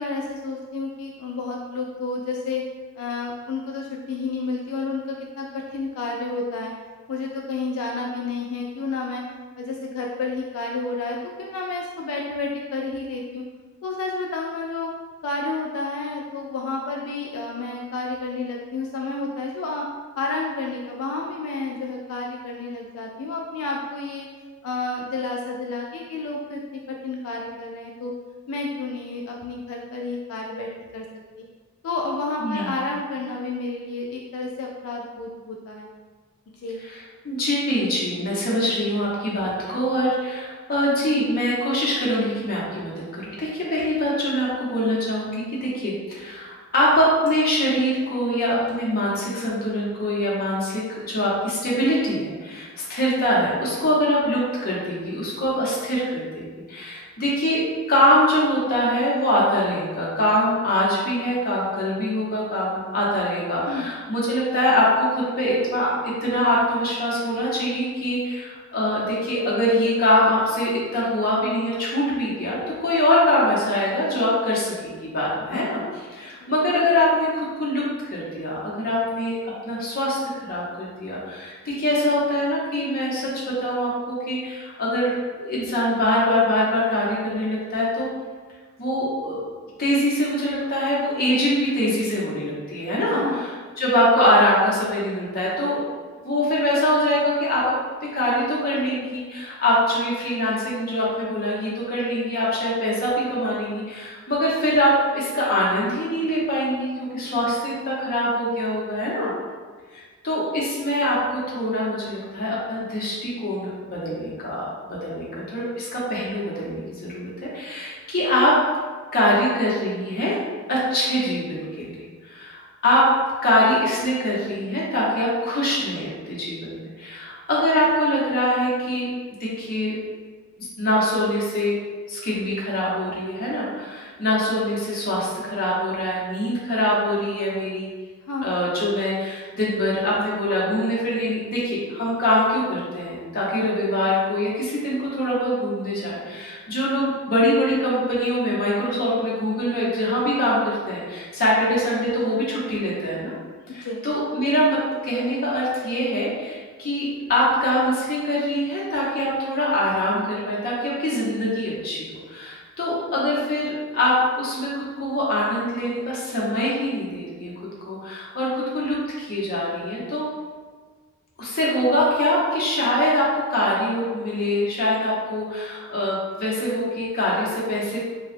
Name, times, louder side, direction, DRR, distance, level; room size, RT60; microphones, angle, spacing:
voice 1, 0.0-2.6 2.9-6.7 7.1-9.2 9.6-13.4 13.8-14.9 15.2-19.9 20.2-24.3 24.6-28.1 28.5-31.1 31.8-35.9 36.6-36.8 63.7-63.9 75.5-75.7 93.1-93.5 107.1-107.4 138.2-138.5 153.8-154.0, left 3 dB, 80° left, 1 dB, 0.3 m, -30 dB
voice 2, 32.4-32.8 36.8-75.8 76.1-88.1 88.8-89.5 89.8-93.5 93.8-109.3 109.9-118.6 119.1-120.4 120.7-121.9 122.2-123.1 123.4-129.1 129.4-130.0 130.6-131.8 132.1-137.9 138.4-153.3 153.7-167.5 167.9-170.3 171.4-178.0, left 1 dB, 45° left, -5 dB, 0.8 m, -23 dB
2.7 x 2.2 x 3.3 m, 1.5 s
head